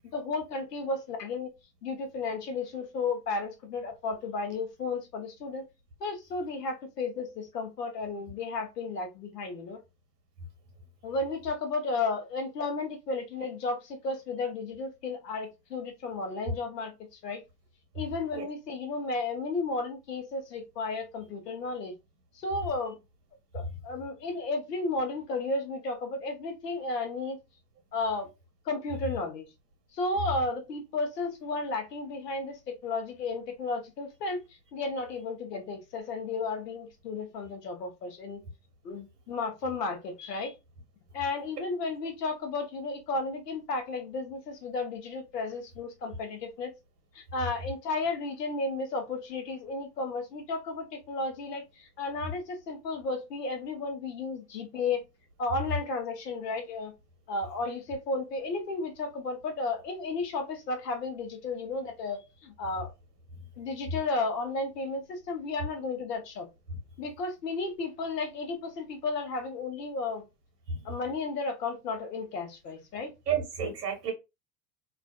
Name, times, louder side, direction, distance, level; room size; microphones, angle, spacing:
voice 1, 0.1-1.5 1.8-5.7 6.0-9.8 11.0-17.4 17.9-22.0 22.3-23.0 23.5-27.4 27.9-28.3 28.6-29.4 29.9-34.4 34.7-38.4 38.8-40.5 41.1-46.7 47.1-55.0 55.4-56.9 57.3-62.9 63.6-66.5 67.0-70.2 70.8-73.1, left 3 dB, 90° left, 0.8 m, -33 dB
voice 2, 73.3-74.1, right 7 dB, 90° right, 1.0 m, -31 dB
2.4 x 2.3 x 2.2 m
hypercardioid pair, 85°, 47 cm